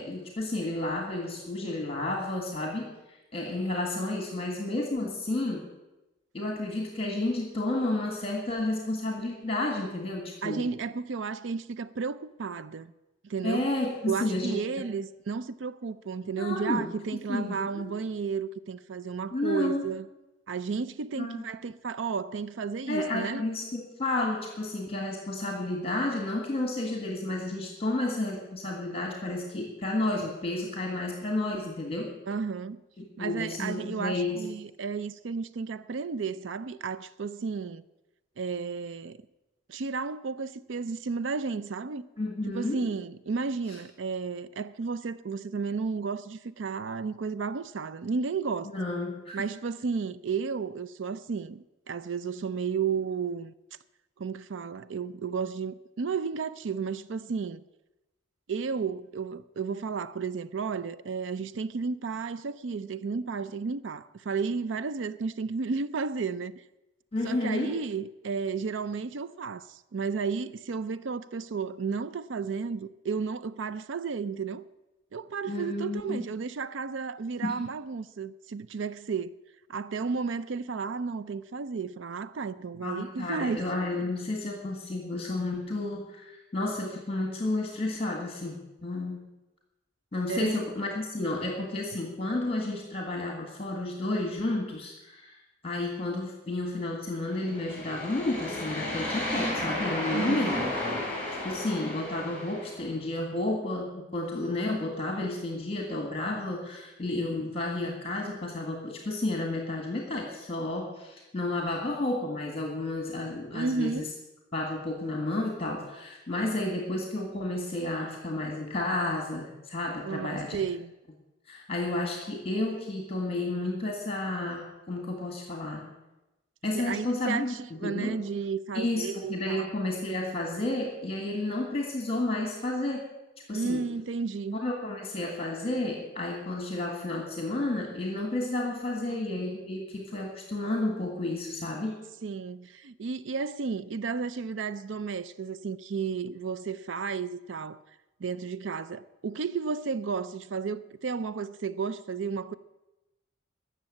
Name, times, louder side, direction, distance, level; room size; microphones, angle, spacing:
voice 1, 0.0-5.6 6.3-10.7 13.4-14.9 16.4-16.9 17.3-17.9 19.3-19.9 21.1-21.4 22.9-32.1 33.0-34.4 42.2-42.8 43.7-43.8 48.6-49.4 67.1-67.8 75.5-76.2 77.4-77.6 82.8-89.2 90.1-100.6 101.4-114.1 114.5-120.6 121.5-125.9 126.6-128.2 128.7-133.1 133.5-133.8 134.5-142.0, left 2 dB, 30° left, 1.7 m, -31 dB
voice 2, 10.4-12.9 13.2-13.7 14.1-20.1 20.5-23.4 32.3-32.8 33.2-37.8 38.4-39.2 39.7-42.1 42.5-48.7 49.3-53.5 54.2-57.6 58.5-66.6 67.2-74.7 75.1-79.4 79.7-83.6 90.3-90.6 100.1-100.6 113.5-114.1 120.0-120.9 126.7-129.7 133.5-134.6 139.1-139.2 142.2-147.8 148.2-152.5, right 5 dB, 75° right, 0.5 m, -33 dB
sound 1, 97.4-102.8, left 1 dB, 5° left, 4.3 m, -33 dB
13.5 x 6.8 x 8.7 m
head